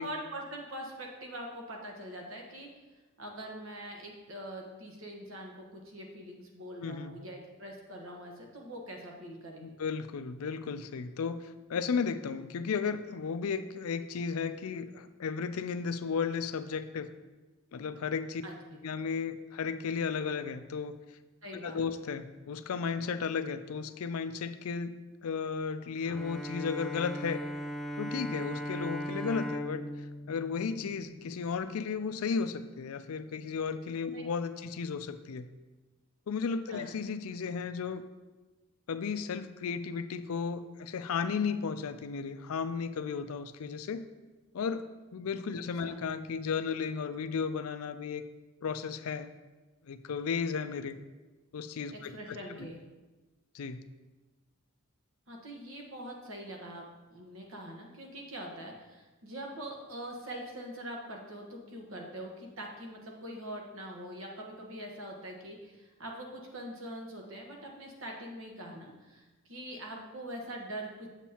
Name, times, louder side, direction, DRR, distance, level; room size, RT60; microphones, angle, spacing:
voice 1, 0.0-2.7 3.2-9.7 18.4-18.8 21.4-22.0 34.1-34.2 36.7-36.9 45.8-46.0 51.9-52.8 55.3-56.8 57.1-71.1, right 1 dB, 70° right, 0 dB, 1.3 m, -43 dB
voice 2, 6.8-7.2 9.6-17.1 17.7-18.4 18.8-20.9 21.6-24.9 25.2-27.4 28.0-29.8 30.3-35.5 36.3-38.0 38.9-44.1 44.5-44.8 45.1-48.2 48.6-49.3 49.9-51.0 51.5-52.1 53.5-53.8, left 5 dB, 85° left, 11 dB, 0.4 m, -34 dB
Bowed string instrument, 26.0-31.5, equal, ahead, 0.4 m, -38 dB
7.2 x 7.2 x 2.9 m, 1.2 s
head